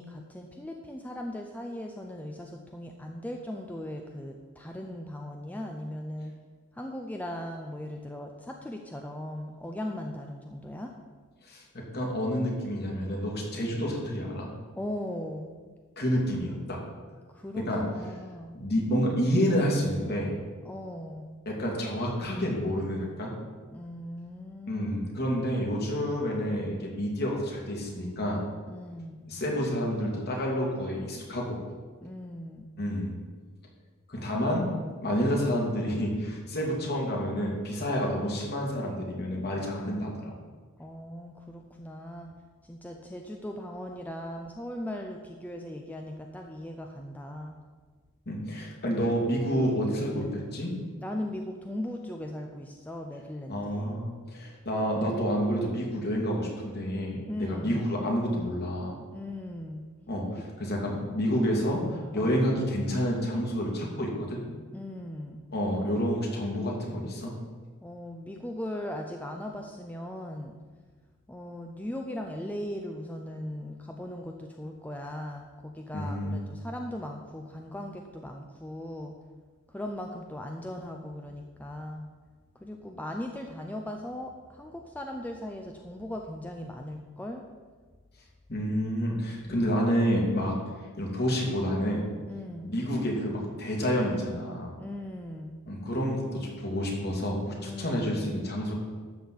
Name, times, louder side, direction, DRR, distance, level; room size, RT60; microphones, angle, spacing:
voice 1, 0.0-6.3 6.7-10.9 14.8-15.5 17.3-18.6 20.6-21.3 23.7-25.0 28.7-29.3 32.0-32.7 40.8-42.3 42.6-47.6 51.0-54.0 57.3-57.9 59.1-59.9 62.1-62.4 64.7-65.4 67.8-70.5 71.3-79.1 79.7-82.1 82.6-87.4 89.5-89.7 92.3-92.8 94.8-95.6 97.6-98.1, left 1 dB, 5° left, 2 dB, 0.6 m, -38 dB
voice 2, 11.4-14.5 16.0-16.8 17.6-17.8 18.5-20.4 21.5-23.4 24.7-28.4 29.3-31.6 32.8-33.1 34.1-34.7 35.0-40.3 48.3-50.7 53.5-59.0 60.1-64.4 65.5-67.3 75.9-76.3 88.5-90.5 91.0-92.1 92.7-94.7 95.7-98.7, equal, 45° left, -2 dB, 2.4 m, -29 dB
12.5 x 4.3 x 7.9 m, 1.4 s
head